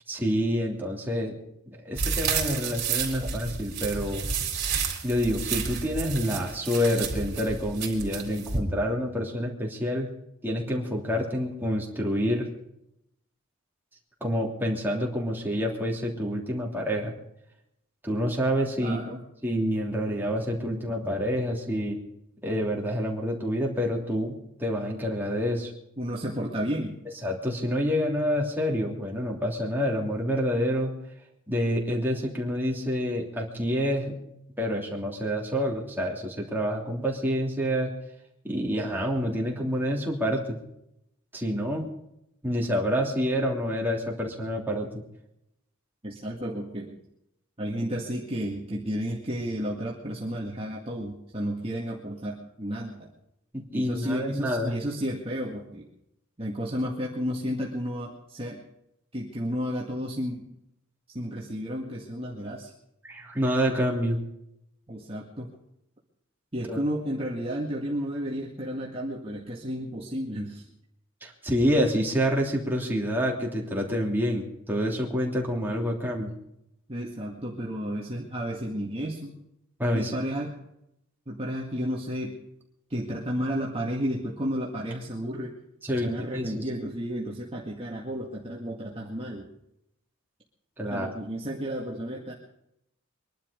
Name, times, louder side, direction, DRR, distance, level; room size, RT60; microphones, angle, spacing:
voice 1, 0.1-1.3 1.7-4.2 5.0-10.1 10.4-12.5 14.2-17.1 18.0-19.0 19.4-22.0 22.4-24.3 24.6-25.7 27.2-30.9 31.5-34.2 34.6-37.9 38.4-40.6 41.3-41.9 42.4-44.9 53.5-54.7 63.0-64.2 66.7-66.8 71.2-76.3 79.8-80.1 85.8-86.6 90.8-91.1, equal, 10° right, -2 dB, 3.0 m, -27 dB
sound 1, 1.9-8.6, right 5 dB, 50° right, 3.6 m, -31 dB
voice 2, 18.8-19.2 26.0-27.0 46.0-47.0 47.6-53.1 53.7-55.9 56.4-58.6 59.1-60.5 61.1-62.7 64.9-65.5 66.5-70.6 76.9-79.4 79.9-80.5 81.3-82.4 82.9-85.6 86.0-89.5 90.9-92.3, equal, 25° right, -3 dB, 2.0 m, -32 dB
23.5 x 11.5 x 5.2 m, 0.81 s
head